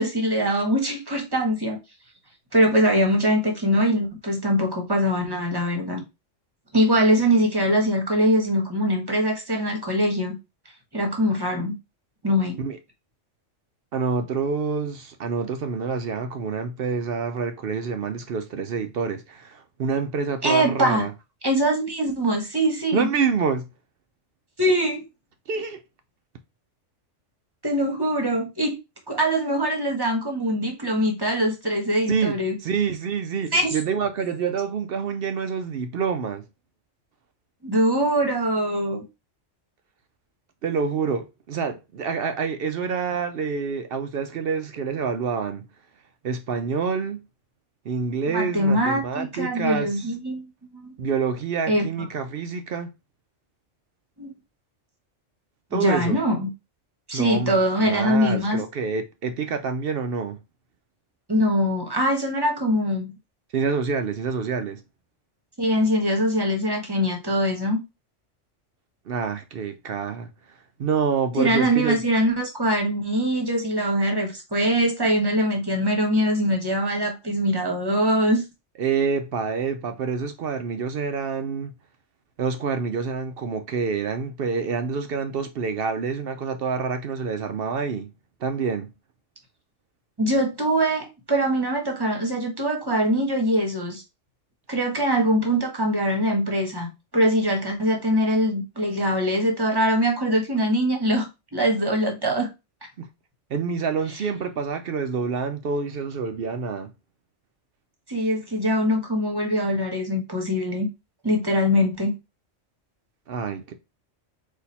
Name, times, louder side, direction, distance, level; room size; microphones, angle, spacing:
voice 1, 0.0-1.8 2.5-6.0 6.7-10.4 10.9-11.8 12.2-12.6 20.4-21.1 21.4-23.1 24.6-25.0 27.6-28.8 29.1-32.5 33.5-33.8 37.6-39.0 48.3-50.9 51.7-51.9 54.2-54.3 55.7-56.5 57.1-58.6 61.3-63.1 65.6-67.8 71.4-78.5 90.2-94.0 94.7-101.3 101.5-102.5 108.1-110.9 111.2-112.1, equal, 20° right, 1.1 m, -22 dB
voice 2, 13.9-21.1 22.9-23.7 25.5-25.8 32.1-32.4 32.6-36.4 40.6-45.7 46.2-47.2 47.8-49.9 51.0-52.9 55.7-56.2 57.1-60.4 63.5-64.8 69.1-70.3 70.8-72.0 78.8-81.7 82.4-88.1 88.4-88.9 103.0-103.1 103.5-106.9 113.3-113.7, right 5 dB, 60° right, 0.7 m, -27 dB
4.3 x 2.7 x 4.0 m
omnidirectional pair, 1.3 m